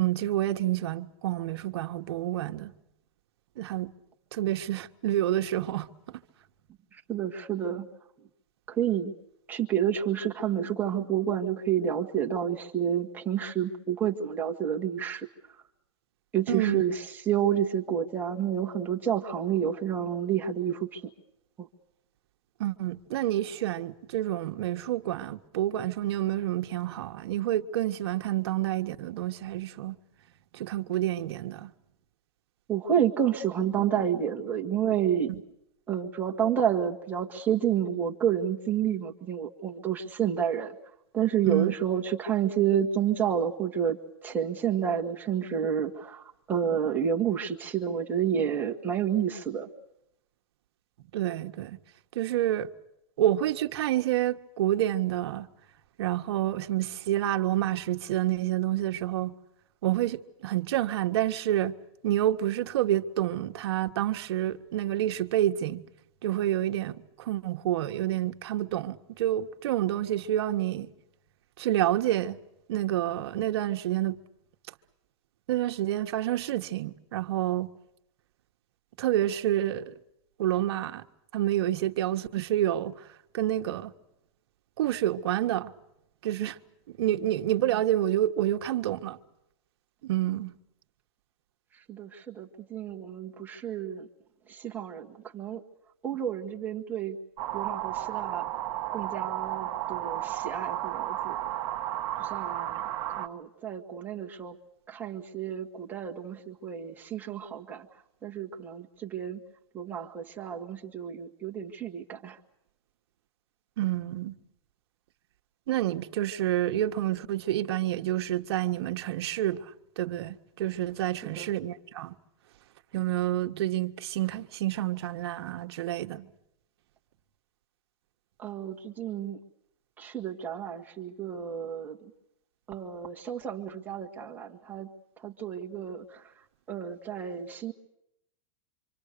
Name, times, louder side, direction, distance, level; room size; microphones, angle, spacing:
voice 1, 0.0-2.7 3.6-3.9 4.3-5.9 16.5-16.8 22.6-30.0 30.5-31.7 35.3-35.4 41.4-41.7 51.1-51.8 52.1-52.7 53.2-55.5 56.0-59.4 59.8-61.7 62.0-65.8 66.2-70.9 71.6-72.4 72.7-74.2 75.5-77.7 79.0-79.9 80.4-81.0 81.3-83.1 83.3-83.9 84.8-85.7 86.2-86.6 87.0-89.2 90.0-90.5 113.8-114.3 115.7-119.6 120.0-122.1 122.9-126.3, right 13 dB, 55° right, 1.4 m, -28 dB
voice 2, 6.9-7.9 8.7-9.1 9.5-15.3 16.3-21.1 32.7-35.3 35.9-40.7 41.1-49.7 91.9-94.1 94.5-95.6 96.0-97.2 97.5-98.4 98.9-101.4 102.2-102.8 103.2-104.5 104.9-107.9 108.2-109.4 109.7-112.4 121.2-121.5 128.4-129.4 130.0-132.0 132.7-134.9 135.2-136.2 136.7-137.7, right 9 dB, 10° right, 1.4 m, -30 dB
sound 1, 97.4-103.3, right 13 dB, 25° right, 1.1 m, -33 dB
26.5 x 26.0 x 6.8 m
supercardioid pair, 175°, 16 cm